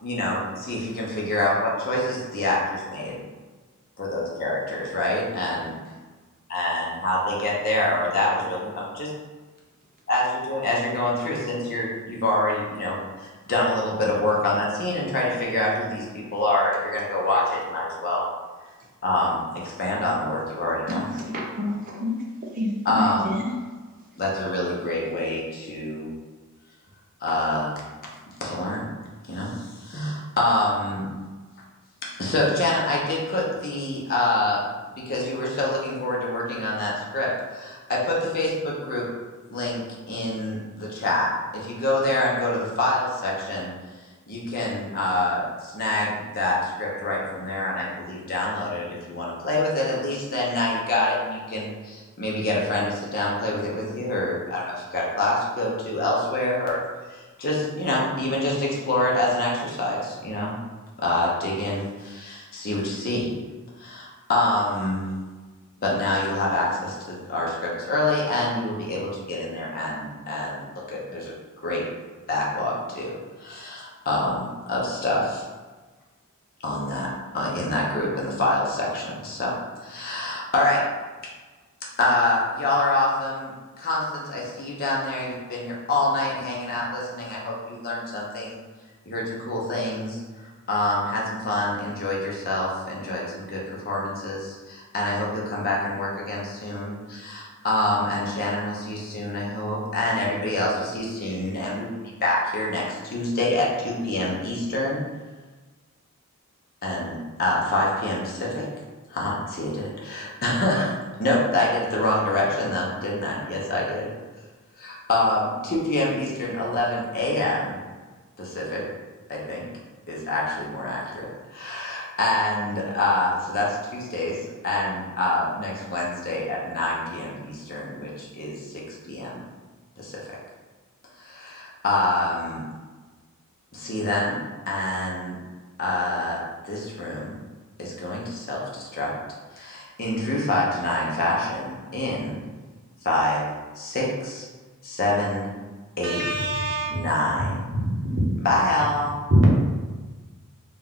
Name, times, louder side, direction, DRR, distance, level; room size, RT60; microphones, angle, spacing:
voice 1, 0.0-3.2 4.0-5.7 6.5-9.1 10.1-18.2 19.0-21.1 22.8-23.3 24.2-26.1 27.2-27.8 28.4-28.9 29.3-31.1 32.0-34.6 35.0-39.1 39.5-39.8 40.1-43.7 44.3-56.8 57.1-60.6 61.0-63.3 63.8-65.1 65.8-71.3 71.6-71.9 72.3-75.4 76.6-77.1 77.3-79.5 79.8-80.8 82.0-88.6 89.1-90.2 90.7-105.0 106.8-108.6 109.1-110.9 111.2-114.1 114.8-117.8 118.4-118.8 119.3-119.7 120.1-124.4 124.6-129.5 130.0-130.2 131.2-132.6 133.7-134.4 134.7-135.4 135.8-137.4 137.8-139.1 139.5-142.4 143.0-143.5 143.7-144.5 144.8-145.5 146.0-146.3 146.9-147.7 148.4-149.2, left 2 dB, 45° left, -3 dB, 0.9 m, -26 dB
voice 2, 20.9-22.2 22.5-23.5, left 1 dB, 40° right, -1 dB, 0.5 m, -28 dB
voice 3, 146.0-147.0 147.7-148.1 149.3-149.5, right 1 dB, 60° right, -2 dB, 0.9 m, -22 dB
4.0 x 2.3 x 3.6 m, 1.3 s
head